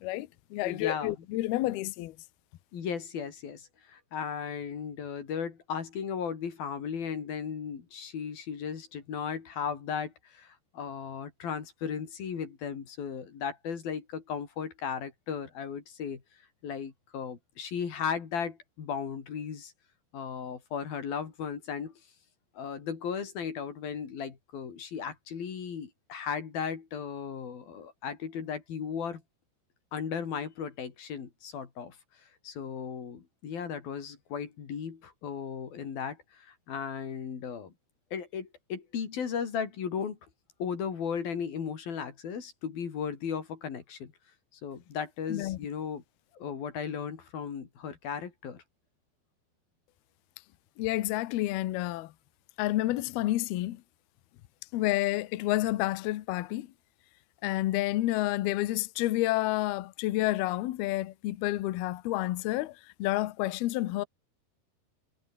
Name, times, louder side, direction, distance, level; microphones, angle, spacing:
voice 1, 0.0-2.2 45.3-45.6 50.8-52.1 52.6-53.8 54.7-56.7 57.4-64.0, left 16 dB, 70° left, 2.7 m, -29 dB
voice 2, 0.6-1.1 2.7-16.2 16.6-19.7 20.1-21.9 22.5-29.2 29.9-32.0 32.4-37.7 38.1-40.2 40.6-44.1 44.6-46.0 46.4-48.6, left 7 dB, 55° left, 4.8 m, -36 dB
omnidirectional pair, 5.4 m